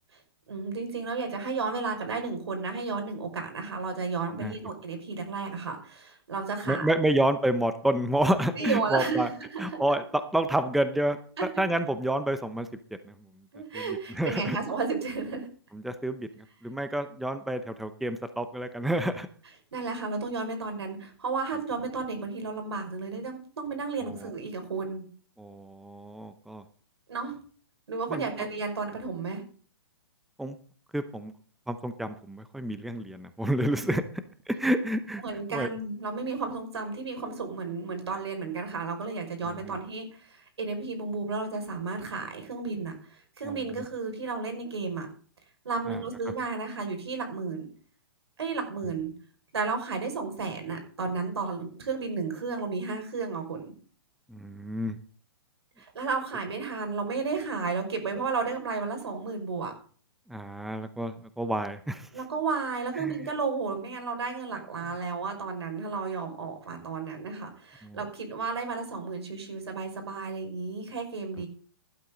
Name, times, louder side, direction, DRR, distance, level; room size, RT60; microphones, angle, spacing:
voice 1, 0.5-6.9 8.6-10.0 11.4-11.5 13.5-15.5 19.7-25.0 27.1-27.3 27.9-29.4 35.2-42.9 43.4-45.1 45.6-47.7 48.4-49.1 49.5-53.7 55.8-59.7 62.1-71.5, right 4 dB, 85° right, 5 dB, 5.7 m, -33 dB
voice 2, 6.7-9.3 9.6-12.7 13.1-13.2 13.7-13.9 14.2-14.6 15.7-16.3 16.6-19.3 24.0-24.3 25.4-26.6 28.1-28.5 30.4-30.6 30.9-31.3 31.7-34.0 34.5-35.2 35.5-35.7 39.6-39.7 43.4-43.8 45.9-46.0 54.3-55.0 60.3-62.1 63.0-63.2 67.8-68.0 71.4-71.5, right 1 dB, ahead, 10 dB, 0.8 m, -29 dB
17.0 x 11.5 x 4.0 m, 0.43 s
hypercardioid pair, 145°, 14 cm